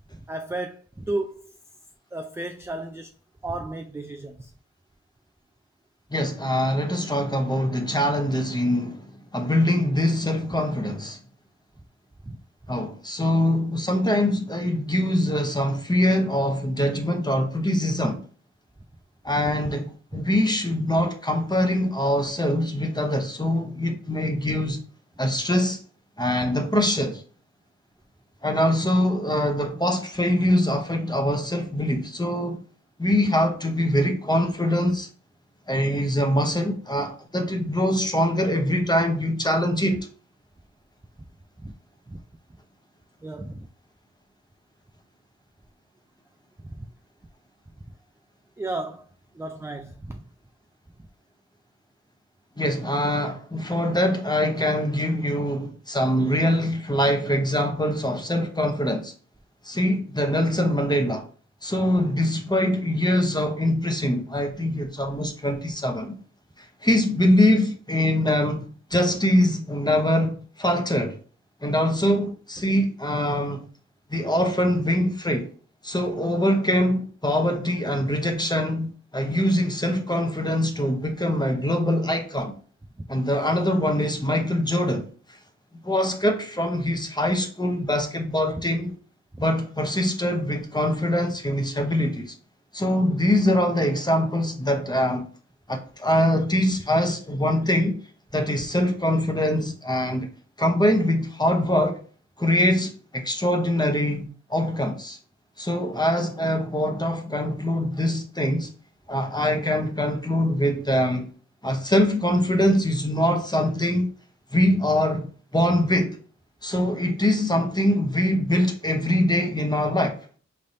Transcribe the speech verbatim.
afraid to f- uh, face challenges or make decisions. Yes, uh, let us talk about the challenges in uh, building this self confidence. Oh, so sometimes uh, it gives uh, some fear of judgment or criticism, and we should not comparing ourselves with others. So it may gives a stress and the pressure, and also uh, the past failures affect our self belief. So we have to be very confident. Uh, is a muscle uh, that it grows stronger every time you challenge it. Yeah, yeah, that's nice. Yes, uh, for that I can give you some real life examples of self confidence. See the Nelson Mandela. So, despite years of in prison, I think it's almost twenty-seven, his belief in um, justice never faltered. And also, see um, the orphan being free. So, overcame poverty and rejection, uh, using self confidence to become a global icon. And the another one is Michael Jordan, was cut from his high school basketball team but persisted with confidence in his abilities. So, these are all the examples that um, uh, uh, teach us one thing, that is self confidence, and combined with hard work creates extraordinary outcomes. So, as a part of conclude these things, uh, I can conclude with um, uh, self confidence is not something we are born with. So it is something we build every day in our life.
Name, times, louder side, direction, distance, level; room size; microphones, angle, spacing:
voice 1, 0.1-1.6 2.1-3.1 3.4-4.5 12.2-12.4 24.5-24.6 26.4-26.5 41.2-41.3 41.6-41.7 42.1-42.2 42.5-42.6 43.2-43.7 46.6-46.9 48.6-49.1 49.3-50.2 83.0-83.1 89.3-89.5, right 2 dB, 10° right, 0.3 m, -34 dB
voice 2, 6.1-11.2 12.7-18.2 19.2-19.9 20.1-24.8 25.2-25.8 26.2-27.2 28.4-32.6 33.0-35.1 35.7-40.1 52.6-59.1 59.6-61.3 61.6-66.2 66.8-71.2 71.6-73.7 74.1-75.5 75.8-82.5 83.1-85.1 85.8-88.9 89.4-92.3 92.7-95.3 95.7-98.0 98.3-100.3 100.6-102.0 102.4-105.2 105.6-108.7 109.1-111.3 111.6-114.1 114.5-116.2 116.6-120.2, left 1 dB, 15° left, 0.9 m, -23 dB
5.4 x 3.3 x 2.7 m
wide cardioid pair, 60°, 29 cm